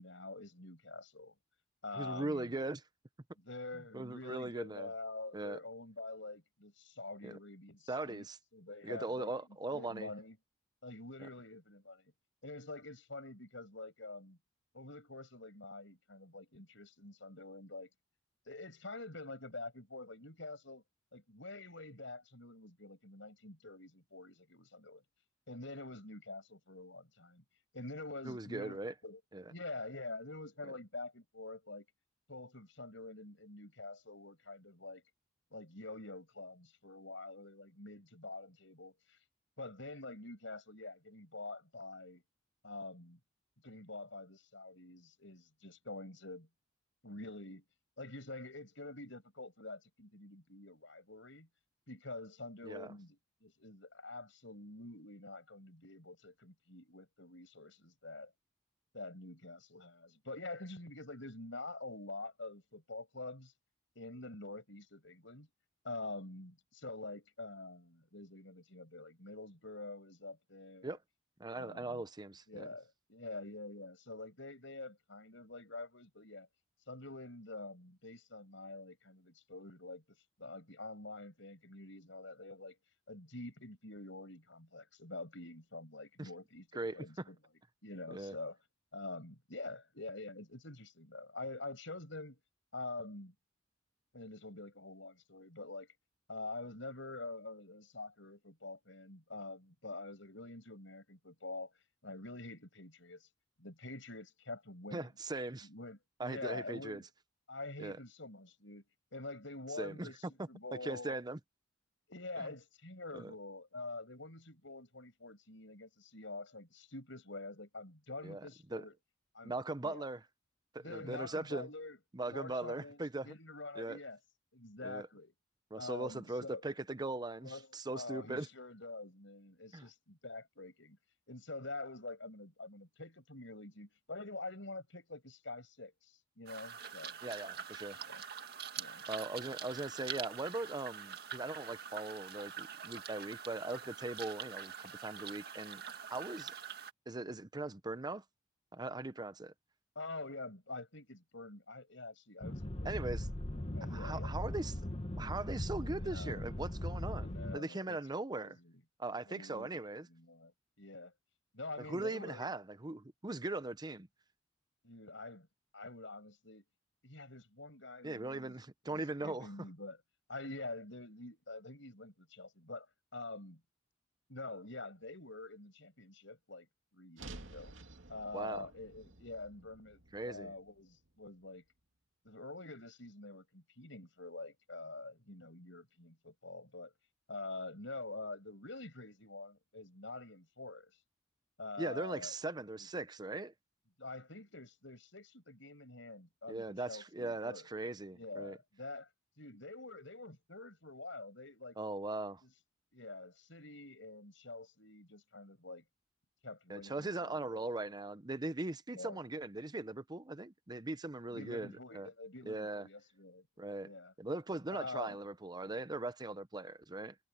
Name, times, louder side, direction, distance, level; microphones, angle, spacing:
voice 1, 0.0-1.3 1.8-2.5 3.4-8.2 8.5-9.3 9.7-10.4 10.8-12.0 12.4-14.4 14.7-17.9 18.5-20.8 21.1-25.0 25.5-27.4 27.7-28.8 29.0-29.2 29.5-31.8 32.3-35.0 35.5-39.2 39.6-42.2 42.6-43.2 43.6-46.5 47.0-47.6 48.0-51.5 51.9-58.3 58.9-63.5 63.9-65.5 65.8-71.0 71.5-72.0 72.5-76.5 76.9-80.0 80.4-82.8 83.1-86.7 86.9-87.4 87.8-88.6 88.9-92.4 92.7-93.3 94.1-95.9 96.3-101.7 102.0-103.3 103.6-105.1 105.6-107.1 107.5-108.8 109.1-111.2 112.1-118.9 119.3-119.5 119.8-120.1 120.8-122.0 122.3-124.2 124.5-125.3 125.8-126.6 127.4-131.0 131.3-137.1 137.9-138.2 138.8-139.0 149.9-153.1 153.5-154.3 156.0-156.4 157.1-158.0 158.3-158.7 159.2-159.8 160.1-160.5 160.8-161.1 161.5-162.5 164.8-165.5 165.7-166.6 167.0-168.5 168.9-170.0 170.3-172.9 173.1-173.6 174.3-176.7 176.9-177.7 178.1-181.6 182.2-186.9 187.3-190.9 191.6-192.3 192.8-192.9 194.0-197.7 198.1-199.1 199.4-201.8 202.9-205.8 206.4-207.7 208.9-209.2 211.2-213.4 213.8-214.1 214.7-215.2, left 2 dB, 75° left, 6.6 m, -46 dB
voice 2, 1.9-2.8 3.9-4.9 5.3-5.6 7.2-7.4 7.9-8.4 8.8-10.1 11.2-11.3 28.2-28.9 29.3-29.4 30.6-30.7 52.6-52.9 70.8-71.0 71.4-72.7 86.2-86.3 86.7-87.0 88.1-88.3 104.9-105.7 106.2-107.0 107.8-108.0 109.8-110.1 110.8-111.4 112.4-112.5 113.1-113.3 118.2-118.5 118.7-118.8 119.4-120.2 120.7-121.7 122.1-123.3 123.8-124.0 124.8-125.1 125.7-128.5 129.7-129.8 137.2-138.0 139.1-145.8 146.1-146.5 147.1-148.2 148.7-149.5 152.8-153.3 153.9-154.8 155.2-158.6 159.0-160.1 161.8-164.1 168.0-169.5 178.3-178.7 180.1-180.5 191.8-193.5 196.5-198.6 201.8-202.4 206.7-212.1 212.4-212.9 213.6-213.9 214.2-217.1, right 2 dB, 20° right, 0.8 m, -40 dB
sound 1, 136.5-146.9, right 8 dB, 55° right, 1.9 m, -45 dB
sound 2, 152.4-157.6, left 1 dB, 30° left, 1.4 m, -39 dB
sound 3, 177.2-181.4, right 2 dB, 85° right, 2.5 m, -53 dB
head